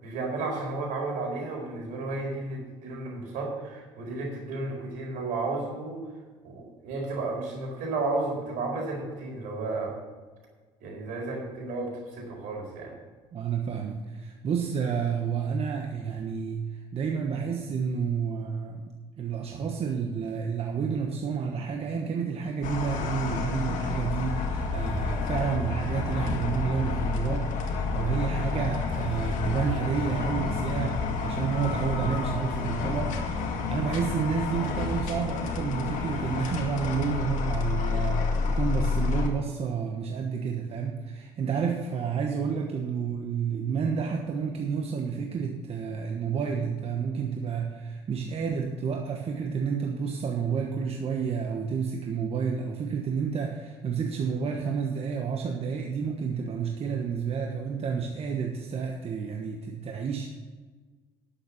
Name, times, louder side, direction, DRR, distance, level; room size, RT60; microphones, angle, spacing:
voice 1, 0.0-6.0 6.4-9.9 10.8-12.9, right 3 dB, 70° right, 0 dB, 4.5 m, -33 dB
voice 2, 13.3-16.6 16.9-18.9 19.2-60.4, right 6 dB, 45° right, 2 dB, 1.3 m, -30 dB
sound 1, 22.6-39.3, left 4 dB, 65° left, 1.9 m, -29 dB
11.0 x 7.3 x 7.2 m, 1.4 s
supercardioid pair, 75°, 14 cm